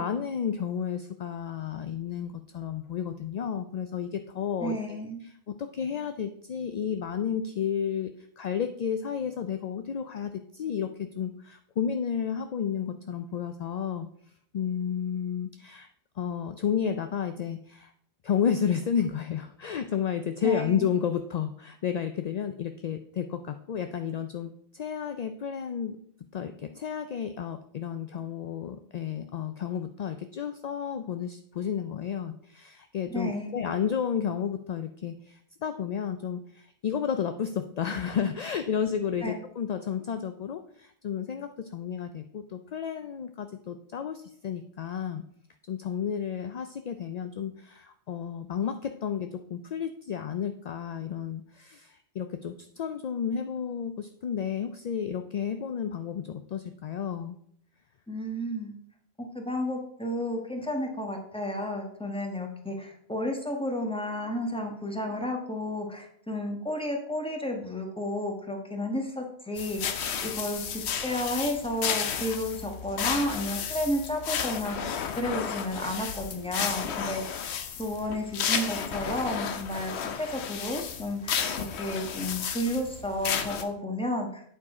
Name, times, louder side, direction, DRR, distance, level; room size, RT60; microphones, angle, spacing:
voice 1, 0.0-8.1 8.4-14.1 14.5-15.9 16.2-17.9 18.2-26.0 26.3-45.2 45.7-57.4, left 8 dB, 55° left, 8 dB, 0.4 m, -32 dB
voice 2, 4.6-5.2 20.4-20.9 33.1-33.7 39.2-39.3 58.1-58.7 59.2-70.6 70.9-77.5 77.8-81.4 81.8-84.4, left 1 dB, 5° left, 2 dB, 1.2 m, -32 dB
sound 1, 69.6-83.6, left 7 dB, 80° left, 1.0 m, -33 dB
8.4 x 4.8 x 4.8 m, 0.65 s
omnidirectional pair, 1.1 m